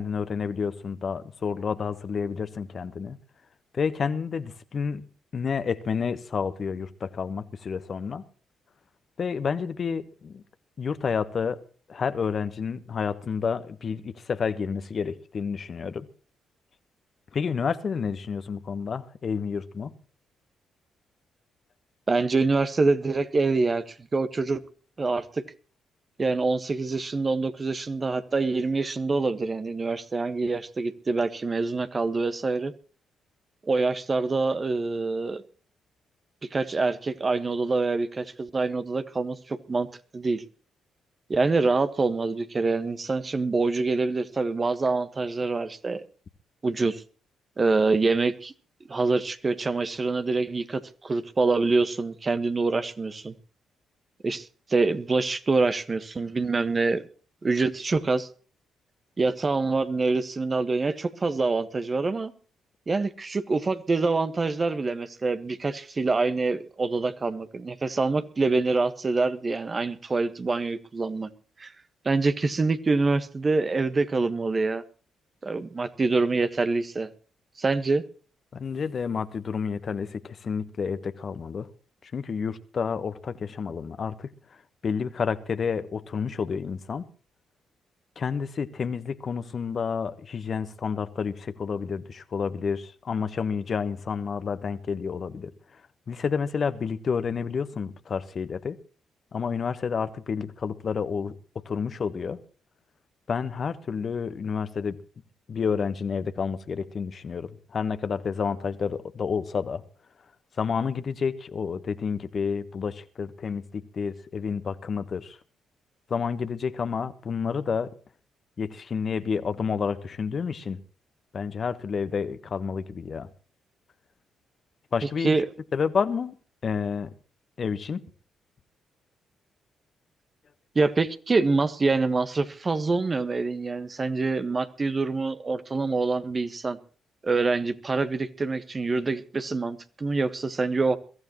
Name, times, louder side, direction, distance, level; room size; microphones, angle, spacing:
voice 1, 0.0-3.2 3.7-5.0 5.3-8.2 9.2-10.4 10.8-11.6 11.9-16.1 17.3-19.9 78.5-81.7 82.0-84.3 84.8-87.0 88.2-95.8 96.1-98.8 99.3-101.3 101.6-102.4 103.3-105.0 105.5-109.8 110.6-115.4 116.1-117.9 118.6-120.8 121.3-123.3 124.9-125.4 125.7-126.3 126.6-127.1 127.6-128.0, left 6 dB, 50° left, 1.2 m, -30 dB
voice 2, 22.1-24.6 25.0-25.4 26.2-32.7 33.7-35.4 36.5-39.9 40.1-40.4 41.3-46.0 46.6-47.0 47.6-48.5 48.9-53.3 54.2-57.0 57.4-58.3 59.2-62.3 62.9-71.3 71.6-71.7 72.0-74.8 75.4-77.1 77.6-78.0 125.2-125.5 130.7-136.8 137.2-141.0, right 3 dB, 35° right, 1.4 m, -25 dB
22.5 x 14.5 x 3.1 m
hypercardioid pair, 45°, 0 cm